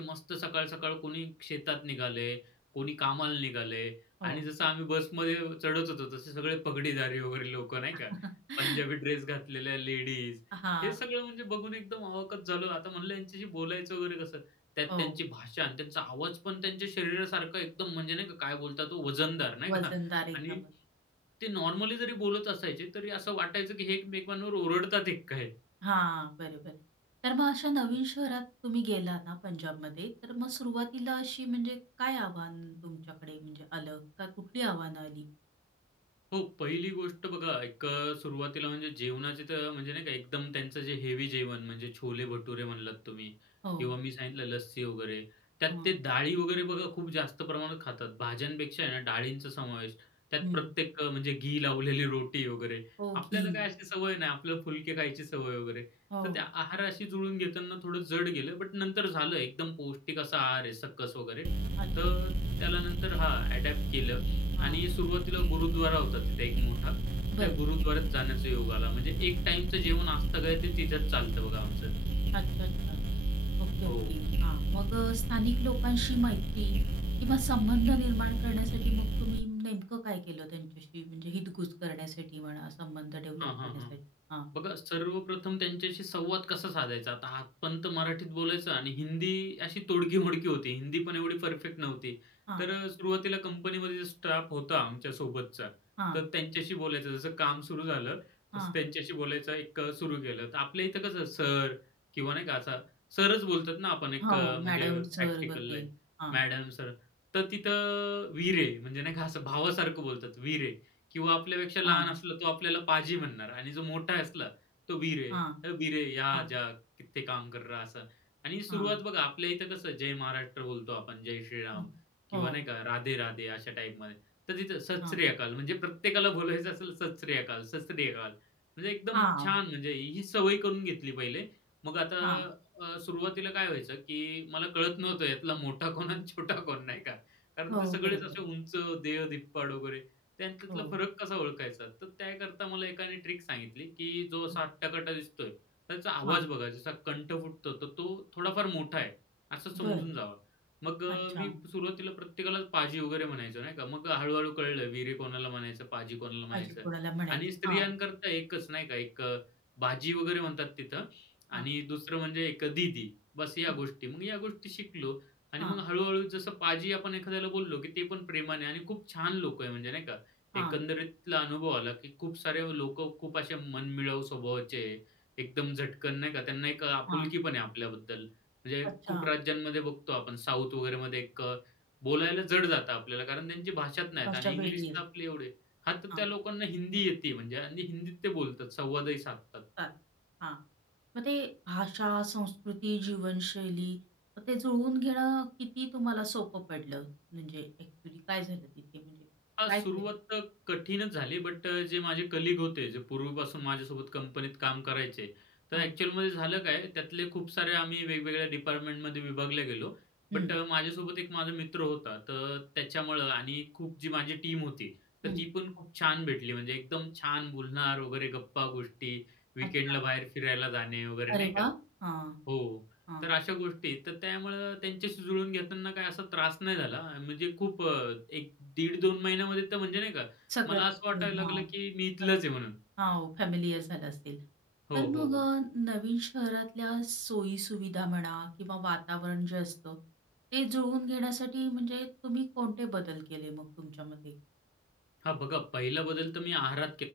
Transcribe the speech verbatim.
मस्त सकाळ-सकाळ कोणी शेतात निघाले, कोणी कामाला निघाले आणि हो. जसं आम्ही बसमध्ये चढत होतो, तसे सगळे पगडीधारी वगैरे लोकं नाही का, पंजाबी ड्रेस घातलेल्या लेडीज, हे हां. सगळं म्हणजे बघून एकदम अवाकच झालो. आता म्हणलं यांच्याशी बोलायचं वगैरे कसं? त्यात हो. त्यांची भाषा आणि त्यांचा आवाज पण त्यांच्या शरीरासारखा एकदम म्हणजे नाही का, काय बोलतात तो वजनदार नाही का वजनदार आणि एकदमच. ते नॉर्मली जरी बोलत असायचे, तरी असं वाटायचं की हे एकमेकांवर ओरडतात आहे काय? हां, बरोबर. तर मग अशा नवीन शहरात तुम्ही गेला ना पंजाबमध्ये, तर मग सुरुवातीला अशी म्हणजे काय आव्हान तुमच्याकडे म्हणजे आलं? का कुठली आव्हानं आली? हो, पहिली गोष्ट बघा एक अ, सुरुवातीला म्हणजे जेवणाची तर म्हणजे नाही का एकदम त्यांचं जे हेवी जेवण म्हणजे छोले-भटुरे म्हणलात तुम्ही किंवा हो. मी सांगितलं लस्सी वगैरे. त्यात ते हां. डाळी वगैरे बघा खूप जास्त प्रमाणात खातात. भाज्यांपेक्षा आहे ना डाळींचा समावेश. त्यात हं. प्रत्येक अ, म्हणजे घी लावलेली रोटी वगैरे. हो, आपल्याला काय घी. अशी सवय नाही. आपल्याला फुलके खायची सवय वगैरे. तर त्या हो. आहाराशी जुळून घेताना थोडं जड गेलं. बट नंतर झालं एकदम पौष्टिक असा आहार आहे सकस वगैरे. अच्छा. तर त्याला नंतर हां, अडॅप्ट केलं आणि हां. सुरुवातीला गुरुद्वारा होता तिथे एक मोठा. त्या बरं. गुरुद्वारात जाण्याचा योग आला. म्हणजे एक टाईमचं जेवण असतं काय ते तिथेच चालतं बघा आमचं. अच्छा, अच्छा. Okay, okay. हो. हां, मग अ, स्थानिक लोकांशी मैत्री किंवा संबंध निर्माण करण्यासाठी मग तुम्ही नेमकं काय केलं त्यांच्याशी म्हणजे हितगुज करण्यासाठी म्हणा, संबंध डेव्हलप हां, हां, हां. करण्यासाठी? हां. बघा सर्वप्रथम त्यांच्याशी संवाद कसा साधायचा? आता आपण तर मराठीत बोलायचं आणि हिंदी अशी तोडकी-मोडकी होती. हिंदी पण एवढी परफेक्ट नव्हती. हां. तर अ, सुरुवातीला कंपनीमध्ये स्टाफ होता आमच्या सोबतचा, हां. तर त्यांच्याशी बोलायचं. जसं काम सुरू झालं, तसं हां. त्यांच्याशी बोलायचं एक अ, सुरू केलं. तर आपल्या इथं कसं सर किंवा नाही का असा सरच बोलतात ना आपण एक हो, अ, म्हणजे मॅडम, सर प्रॅक्टिकल वगैरे. लाईफ. हां. Madam, sir. तर तिथं वीरे म्हणजे नाही का असं भावासारखं बोलतात वीरे किंवा आपल्यापेक्षा लहान हां. असलं तो आपल्याला पाजी म्हणणार आणि जो मोठा असला तो वीरे. हां. "अ, वीरे या, हां. जा, कित्ते काम कर रहा?" असं. आणि सुरुवात हां. बघा आपल्या इथं कसं जय महाराष्ट्र बोलतो आपण, जय हं. श्रीराम किंवा नाही हो. का राधे, राधे अशा टाईपमध्ये. तर तिथं सत हां. श्री अकाल म्हणजे प्रत्येकाला बोलायचं असेल सत श्री अकाल, सत श्री अकाल. म्हणजे एकदम हां. छान म्हणजे ही सवय करून घेतली पहिले. मग आता हां. अ, सुरुवातीला काय व्हायचं, की मला कळत नव्हतं यातला मोठा कोण आणि छोटा कोण नाही का. कारण ते हो, सगळेच बरोबर. असे उंच, देह-धिप्पाड वगैरे. त्यातला हो. फरक कसा ओळखायचा? तर त्याकरता मला एकाने ट्रिक सांगितली, की जो असा हं. हट्टाकट्टा दिसतोय, त्याचा आवाज हां. बघा जसा कंठ फुटतो, तर तो थोडाफार मोठा आहे, असं बरं. समजून जावं. मग अ, मी अच्छा. सुरुवातीला प्रत्येकालाच पाजी वगैरे म्हणायचो नाही का. मग हळू कळलं वीरे कोणाला म्हणायचं, पाजी कोणाला पाहिजे म्हणायचं कोणाला आणि म्हणायचं. हां. स्त्रियांकरता एकच नाही का, एक अ, बाजी वगैरे म्हणतात तिथं हां. आणि दुसरं म्हणजे एक दीदी. बस या हं. गोष्टी. मग या गोष्टी शिकलो आणि मग हां. हळू जसं पाजी आपण एखाद्याला बोललो, की ते पण प्रेमाने आणि खूप छान लोकं आहे म्हणजे नाही का. हां. एकंदरीतला अनुभव आला, की खूप सारे लोकं खूप असे मनमिळाऊ स्वभावाचे आहे. एकदम झटकन नाही का, त्यांना एक हां. आपुलकी पण आहे आपल्याबद्दल. म्हणजे खूप अच्छा. राज्यांमध्ये बघतो आपण साउथ वगैरेमध्ये एक अ, बोलायला जड जातं आपल्याला कारण त्यांची भाषाच नाहीत आणि भाषा इंग्लिश वेगळी तर आहे. आपली एवढे हां, तर त्या हां. लोकांना हिंदी येते म्हणजे आणि हिंदीत ते बोलतात, संवादही साधतात. चालेल. हां. मग ते भाषा, संस्कृती, जीवनशैली मग ते जुळवून घेणं किती तुम्हाला सोपं पडलं? म्हणजे ॲक्चुअली काय झालं तिथे म्हणजे हां, काय केलं? सुरुवात तर कठीणच झाली. बट अ, जे माझे कलीग होते, जे पूर्वीपासून माझ्यासोबत कंपनीत काम करायचे, तर हां. ॲक्चुअलमध्ये झालं काय, त्यातले खूप सारे आम्ही वेगवेगळ्या डिपार्टमेंटमध्ये विभागले गेलो. बट हं. अ, माझ्यासोबत एक माझा मित्र होता, तर त्याच्यामुळं आणि खूप जी माझी टीम होती, तर हं. ती पण खूप छान भेटली. म्हणजे एकदम छान बोलणार वगैरे, गप्पा-गोष्टी, वीकेंडला अच्छा. बाहेर फिरायला जाणे वगैरे अरे नाही का. वाह! हां. हो. हां. तर अशा गोष्टी. तर त्यामुळं त्यांच्याशी जुळवून घेताना काही असा त्रास नाही झाला. म्हणजे खूप अ, एक दीड दोन महिन्यामध्ये तर म्हणजे नाही का, सगळं मला असं वाटायला लागलं, हां. की मी इथलाच आहे म्हणून. हां, फॅमिलियर झालं असेल. हो, तर हो, मग हो. अ, नवीन शहरातल्या सोयी-सुविधा म्हणा किंवा वातावरण जे असतं, ते जुळवून घेण्यासाठी म्हणजे तुम्ही कोणते बदल केले मग तुमच्यामध्ये? हां, बघा पहिला बदल तर मी आहारात केला.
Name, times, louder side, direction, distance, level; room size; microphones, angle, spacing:
voice 1, 0.0-2.4 2.7-3.9 4.2-8.1 8.6-10.4 10.8-14.4 14.8-19.7 20.3-20.6 21.4-25.5 36.3-43.3 43.8-45.2 45.6-49.9 50.3-52.8 53.1-55.8 56.2-61.5 61.9-62.3 62.6-67.0 67.4-71.9 73.8-74.1 83.4-83.9 84.5-92.1 92.6-95.7 96.1-98.2 98.5-101.8 102.1-102.8 103.1-105.3 105.5-105.8 106.3-106.9 107.3-110.7 111.1-114.5 114.9-115.4 115.6-116.7 117.1-118.0 118.4-121.9 122.3-124.1 124.5-128.3 128.8-131.4 131.8-137.2 137.6-140.0 140.4-145.5 145.9-149.1 149.5-150.3 150.8-156.8 157.3-159.4 159.8-165.2 165.5-170.2 170.5-171.9 172.2-175.0 175.4-178.3 178.6-181.6 182.0-185.5 185.8-189.4 199.6-205.3 205.7-209.9 210.3-214.9 215.2-219.2 219.6-221.6 222.5-222.8 223.2-230.3 230.7-232.8 234.9-235.4 245.2-247.0, left 3 dB, 55° left, 0.9 m, -34 dB
voice 2, 8.5-8.8 10.5-11.0 14.9-15.2 19.7-20.7 25.8-26.7 27.2-34.3 34.5-35.3 43.6-43.9 45.7-45.9 50.4-50.6 53.0-53.6 56.1-56.4 61.8-62.2 64.6-64.8 67.3-67.5 72.3-73.0 73.8-76.7 77.2-83.8 84.3-84.5 92.5-92.6 96.0-96.2 98.5-98.7 104.2-105.9 106.2-106.4 111.8-112.1 115.3-115.5 116.3-116.5 118.7-118.9 121.7-121.9 122.3-122.6 125.0-125.2 129.1-129.5 132.2-132.4 137.7-138.2 140.7-140.9 144.5-144.6 146.2-146.4 149.7-150.0 151.1-151.5 156.5-157.4 157.6-157.8 161.5-161.7 163.7-163.8 165.6-165.8 170.5-170.8 177.1-177.3 178.8-179.3 184.2-184.9 186.1-186.2 189.8-189.9 190.4-190.6 191.1-194.0 194.5-197.1 197.3-197.7 198.0-198.7 198.9-199.2 199.7-199.8 205.7-205.9 210.3-210.5 215.2-215.4 219.6-220.0 221.3-221.7 222.0-222.4 223.1-223.3 230.5-230.8 231.1-231.6 233.0-234.4 234.9-240.0 240.5-244.3, right 3 dB, 75° right, 1.0 m, -34 dB
sound 1, 61.4-79.4, right 1 dB, 50° right, 0.6 m, -31 dB
5.0 x 3.1 x 2.7 m
head